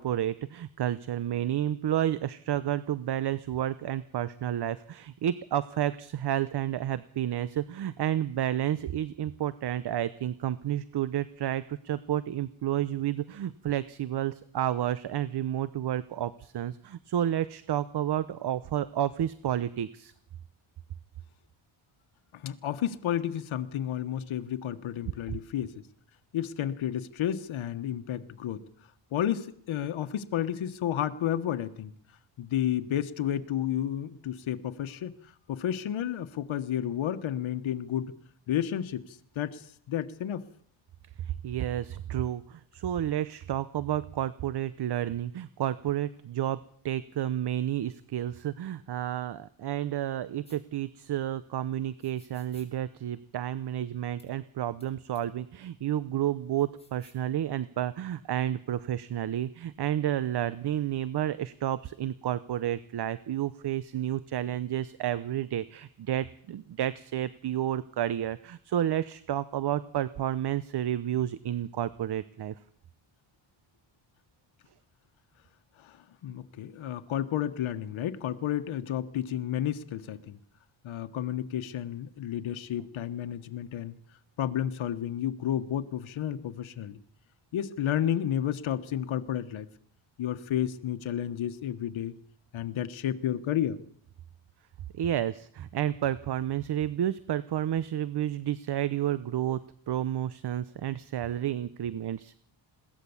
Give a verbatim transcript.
corporate culture, many employees struggle to balance work and personal life. It affects health and happiness, and balance is important. I think companies today try to support employees with flexible hours and remote work options. So let's talk about offer, office politics. Office politics is something almost every corporate employee faces. It can create stress and impact growth. Police, uh, office politics is so hard to avoid, I think. The best way to you to say profession, professional, uh, focus your work and maintain good relationships. That's that's enough. Yes, true. So let's talk about corporate learning. Corporate job take uh, many skills, uh, and uh, it teaches uh, communication, leadership, time management, and problem solving. You grow both personally and per- and professionally. And uh, learning never stops in corporate life. You face new challenges every day that that shape your career. So let's talk about performance reviews in corporate life. Mm, Okay, uh, corporate learning, right? Corporate uh, job teaching many skills, I think. Uh, communication, leadership, time management, and problem solving. You grow both professional and professionally. Yes, learning never stops in corporate life. You face new challenges every day, and that shape your career. Yes, and performance reviews. Performance reviews decide your growth, promotions, and salary increments.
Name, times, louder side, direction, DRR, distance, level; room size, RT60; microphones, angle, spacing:
voice 1, 0.0-20.1 25.3-25.4 41.2-46.6 46.8-72.5 94.9-99.6 99.9-102.4, right 11 dB, 55° right, 15 dB, 0.8 m, -31 dB
voice 2, 22.3-25.8 26.3-28.6 29.1-31.9 32.4-38.1 38.5-40.4 75.8-80.4 80.8-83.9 84.4-87.0 87.5-89.7 90.2-92.1 92.5-93.8, left 10 dB, 75° left, 7 dB, 1.3 m, -31 dB
sound 1, 50.4-50.6 52.0-52.7 54.2-54.3 54.8-54.9 55.1-55.2 56.6-57.2, left 2 dB, 10° left, 7.9 m, -58 dB
21.5 x 17.5 x 7.1 m, 0.63 s
cardioid pair, 110°, 48 cm